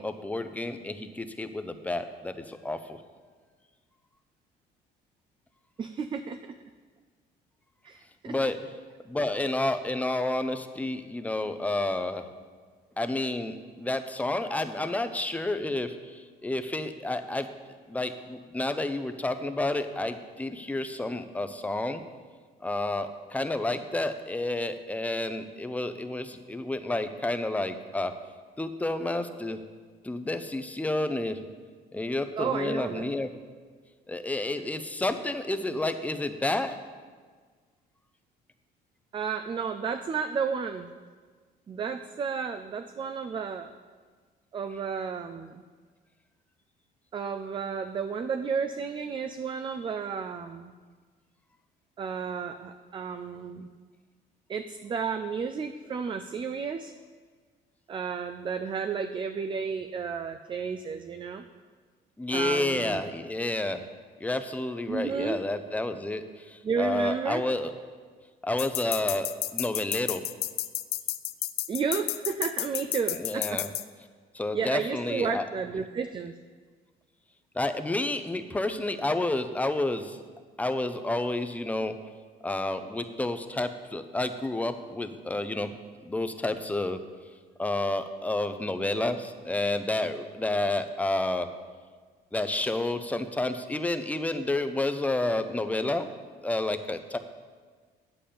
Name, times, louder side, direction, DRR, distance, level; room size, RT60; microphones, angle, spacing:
voice 1, 0.0-3.0 8.2-8.6 9.1-12.2 13.0-17.5 17.9-22.0 22.6-28.1 28.6-29.6 30.0-31.4 31.9-33.3 34.1-36.8 62.2-63.8 64.2-67.7 68.4-70.2 73.1-73.7 74.3-75.4 77.5-80.2 80.6-82.0 82.4-85.8 86.1-87.0 87.6-91.5 92.3-96.1 96.4-97.2, left 2 dB, 10° left, 9 dB, 0.7 m, -30 dB
voice 2, 5.8-6.5 7.8-8.5 32.4-33.1 39.1-40.9 41.7-43.7 44.5-45.6 47.1-50.7 52.0-53.7 54.5-56.9 57.9-61.4 62.3-63.0 64.9-65.4 66.6-67.4 71.7-73.6 74.5-76.3, right 6 dB, 30° right, 8 dB, 0.4 m, -32 dB
sound 1, 68.6-73.8, left 15 dB, 70° left, 0.5 m, -31 dB
8.5 x 7.8 x 6.9 m, 1.5 s
cardioid pair, 110°, 17 cm